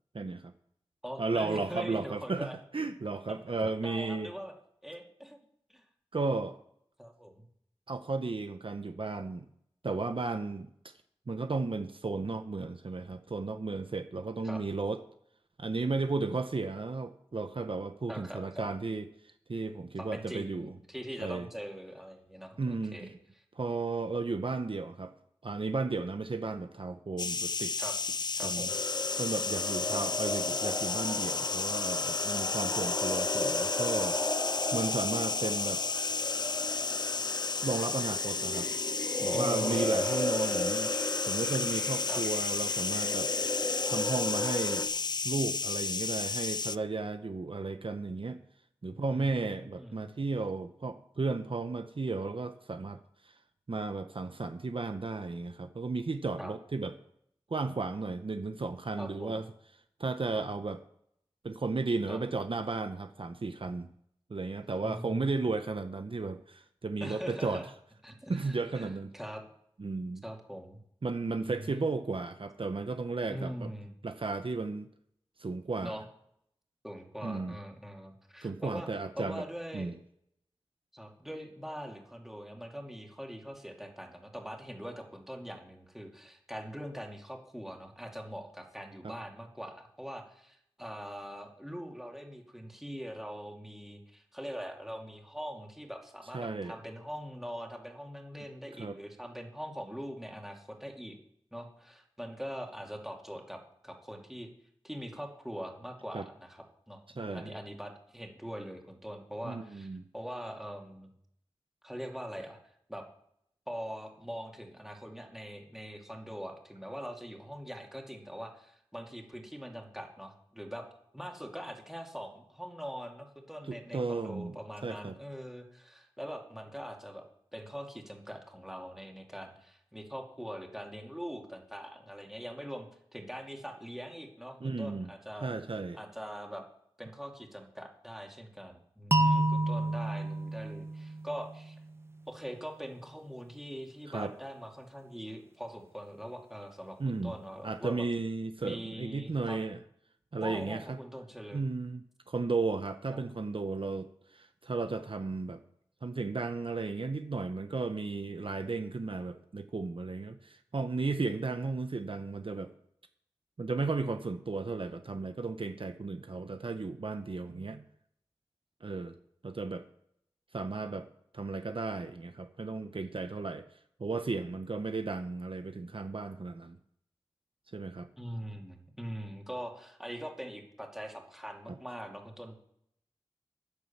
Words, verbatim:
เป็นเนี่ยครับอ๋อเออหลอกหลอกครับหลอกครับ ทุกคนด้วย หลอกครับเออตกใจมีครับนึกว่าเอ๊ะก็ครับผมเอาข้อดีของการอยู่บ้านแต่ว่าบ้านมันก็ต้องเป็นโซนนอกเมืองใช่ไหมครับโซนนอกเมืองเสร็จเราก็ต้องครับมีรถอันนี้ไม่ได้พูดถึงข้อเสียเราแค่แบบว่าพูครับดถึงสถานครับครับการณ์ที่ที่ผมคิดว่าความเป็นจริงจะไปอยู่ที่ที่ใช่ จะต้องเจออะไรอย่างเงี้ยเนาะอืมโอเคพอเราอยู่บ้านเดี่ยวครับอันนี้บ้านเดี่ยวนะไม่ใช่บ้านแบบทาวน์โฮมหรือติดครับคกันรับผมก็แบบอยากอยู่ทาวน์เอออยากอยากอยู่บ้านเดี่ยวเพราะว่าแบบมันมีความส่วนตัวสูงแล้วก็มันสามารถเป็นแบบรองรับอนาคตนะครับบอกว่ามีหลายห้องนอนอย่างนี้ผมก็จะมีครอบครัวครับเราสามารถแบบทำห้องมาให้ลูกอะไรอย่างเงี้ยได้ให้ภรรยาอยู่อะไรกันอย่างเงี้ย หรือพ่ออืแม่แบบมมาเที่ยวพ่อเพื่อนพ้องมาเที่ยวแล้วก็สามารถมาแบบสังสรรค์ที่บ้านได้อย่างเงี้ยครับแล้วก็มีที่จอดครับรถที่แบบกว้างขวางหน่อยหนึ่งถึงสองคัครับผมนหรือว่าถ้าจะเอาแบบเป็นคนไม่ดีหน่อยครับ ก็ไปจอดหน้าบ้านครับสามสี่คันอะไรเงี้ยแต่อืว่าคงไม่ได้รวยขม นาดนั้นที่แบบจะมีรถไปจอดเยอะขนาดนั้นครับอืมครับผมมันมันอืเฟ e ซิมเบิลกว่าครับแต่มันก็ต้องแลกอืกับแบบรามคาที่มันสูงกว่าเนาะสูงกว่าอืมเออเออสูงเพราะว่ากว่าแต่อาจเพราะจะแบบว่าด้วย อืมครับด้วยบ้านหรือคอนโดเนี้ยมันก็มีข้อดีข้อเสียแตกต่างกันเนอะแต่บัสเห็นด้วยกับคุณต้นอย่างหนึ่งคือการเรื่องการมีครอบครัวเนาะอาจจะเหมาะกับการอยู่บ้านครับมากกว่าเพราะว่าอ่าลูกเราได้มีพื้นที่เรามีเขาเรียกอะไรอะเรามีห้องที่แบบสามารถใช่แบบทำเป็นห้องนอนทำเป็นห้องนั่งเล่นได้อีกหรือครับทำเป็นห้องของลูกในอนาคตได้อีกเนาะมันก็อาจจะตอบโจทย์กับกับคนที่ที่มีครอบครัวมากกว่าครับนะครับเนาะใช่อันนี้อันนี้บัสเห็นด้วยเลยคุณต้นเพราะอืว่า เพมราะว่าเออเขาเรียกว่าอะไรอ่ะแบบพอมองถึงอนาคตเนี่ยในในคอนโดอ่ะถึงแม้ว่าเราจะอยู่ห้องใหญ่ก็จริงแต่ว่าบางทีพื้นที่มันจำกัดเนาะหรือแบบมากสุดก็อาจจะแค่สองห้องนอนเนาะคุณต้นในถูกต้อในคอนโดงประมาณใช่ครับนั้นเออแล้วแบบมันก็อาจจะแบบเป็นข้อขีดจำกัดของเราในในการมีครอบครัวหรือการเลี้ยงลูกต่างๆอะไรเงี้ยยังไม่รวมถึงการมีสัตว์เลี้ยงอีกเนาะคุณอืมต้นอาจจะ ใช่ใช่อาจจะแบบเป็นข้อขีดจำกัดได้เช่นกันอืมคุณต้นได้เลยได้เลยก็โอเคก็เป็นข้อมูลที่ที่บัครับสได้มาค่อนข้างดีพอสมควรแล้วว่าเออสำหรับอืมคุณต้นเนาะอาจจะมีว่าแบบมีเสริมอีกนิดหน่อยครับอะไรได้ได้ครับอย่างเงี้ยครับคุณต้นเชิญเลยอืมคอนโดอะครับถ้าเป็นคอนโดเราถ้าเราจะทำแบบทำเสียงดังอะไรอย่างเงี้ยนิดหน่อยมันก็มีลายเด้งขึ้นมาแบบในกลุ่มอะไรเงี้ยห้องนี้เสียงดังห้องนู้นเสียงดังมันจะแบบมันจะไม่ค่อยมีความส่วนตัวเท่าไหร่แบบทำอะไรก็ต้องเกรงใจคนอื่นเขาแต่ถ้าอยู่บ้านเดียวอย่างเงี้ย เออเราจะแบบสามารถแบบทำอะไรก็ได้อย่างเงี้ยครับไม่ต้องเกรงใจเท่าไหร่เพราะว่าเสียงมันก็ไม่ได้ดังอะไรไปถึงข้างบ้านขนาดนั้นใช่ไหมครับอืมอืมก็อันนี้ก็เป็นอีกปัจจัยสำคัญครับมากๆเนาะคุณต้น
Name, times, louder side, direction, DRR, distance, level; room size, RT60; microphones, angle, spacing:
voice 1, 0.1-0.5 1.2-4.3 6.1-6.6 7.9-9.5 9.8-10.9 11.3-15.0 15.6-19.1 19.5-20.7 21.2-21.5 22.6-23.1 23.5-25.1 25.4-27.7 28.4-28.7 29.2-35.8 37.6-38.7 39.2-40.9 41.3-43.3 43.9-44.9 45.2-48.4 48.8-53.3 53.7-56.9 57.5-59.4 60.0-60.8 61.4-63.9 64.3-67.6 68.3-69.1 69.8-70.2 71.0-73.7 74.0-74.9 75.4-76.0 77.2-77.6 78.4-79.4 79.7-79.9 89.0-89.1 96.3-96.7 98.8-99.0 106.1-106.3 107.1-107.5 109.4-110.0 123.7-124.6 124.8-125.2 134.6-135.1 135.4-136.0 144.1-144.3 147.0-147.3 147.6-149.8 150.3-151.0 151.5-155.6 156.0-162.7 163.6-167.9 168.8-169.1 169.4-169.8 170.5-171.1 171.3-173.7 174.0-176.8 177.7-178.1, right 3 dB, 60° right, 9 dB, 0.7 m, -34 dB
voice 2, 1.0-2.5 3.3-4.5 4.8-5.4 5.7-5.8 7.0-7.5 14.4-14.6 18.1-18.7 20.0-23.1 27.8-27.9 28.3-28.7 29.9-30.0 39.3-39.9 42.1-42.2 48.8-50.1 56.4-56.5 59.0-59.4 62.1-62.2 64.8-65.4 67.0-67.7 68.0-69.5 70.2-70.8 71.4-71.9 73.3-73.9 75.8-76.0 76.8-78.9 79.2-80.0 80.9-101.2 101.5-104.5 104.8-109.9 110.1-111.1 111.8-112.6 112.9-113.1 113.7-120.9 121.1-127.2 127.5-135.5 135.9-136.6 137.0-141.8 142.3-148.0 148.6-149.6 150.4-151.6 153.1-153.2 178.2-182.6, equal, 5° right, 1 dB, 2.5 m, -42 dB
sound 1, 27.2-46.8, left 4 dB, 45° left, 0.4 m, -32 dB
sound 2, 28.7-44.8, left 1 dB, 25° left, 2.0 m, -36 dB
sound 3, 139.1-142.0, right 2 dB, 25° right, 0.9 m, -30 dB
9.8 x 9.5 x 7.3 m, 0.72 s
wide cardioid pair, 50°, 10 cm